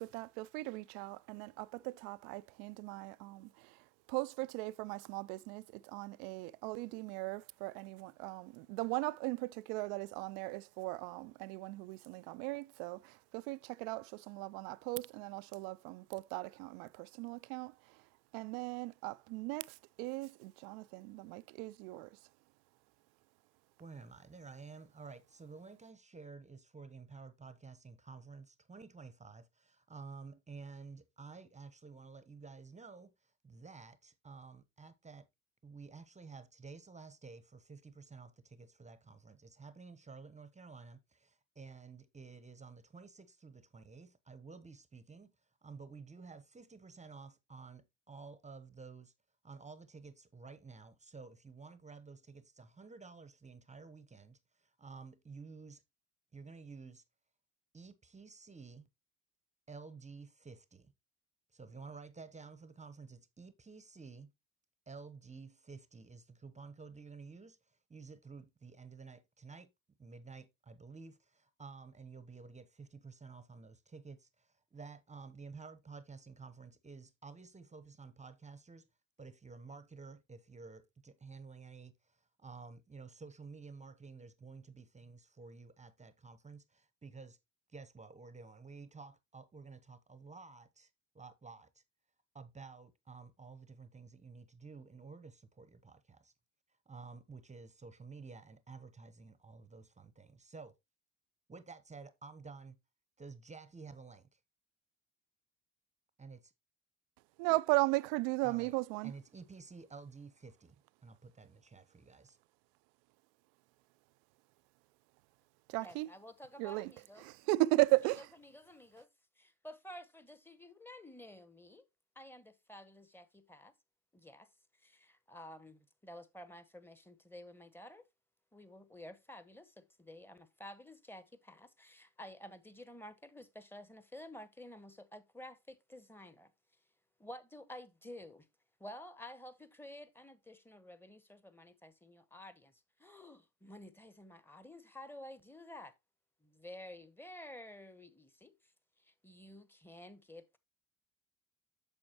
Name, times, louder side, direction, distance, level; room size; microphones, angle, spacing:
voice 1, 0.0-18.0 18.3-22.2 107.4-109.1 115.7-116.1 116.6-116.9 117.2-118.3, right 22 dB, 65° right, 0.5 m, -37 dB
voice 2, 23.8-33.1 33.4-35.3 35.6-45.3 45.6-49.1 49.4-55.8 56.3-57.0 57.7-58.9 59.7-60.9 61.5-64.3 64.9-67.6 67.9-69.7 70.0-78.9 79.2-87.4 87.7-90.9 91.1-91.8 92.3-96.3 96.9-100.7 101.5-102.8 103.2-104.3 106.2-106.5 108.4-108.7 109.0-110.7 111.0-112.4, right 4 dB, 15° right, 0.9 m, -52 dB
voice 3, 115.8-117.2 118.4-119.1 119.4-121.8 122.1-123.7 124.1-124.5 124.8-128.1 128.5-136.5 137.2-138.5 138.8-145.9 146.4-148.5 149.0-150.6, left 1 dB, 5° left, 1.1 m, -52 dB
8.8 x 6.8 x 2.9 m
hypercardioid pair, 60°, 40 cm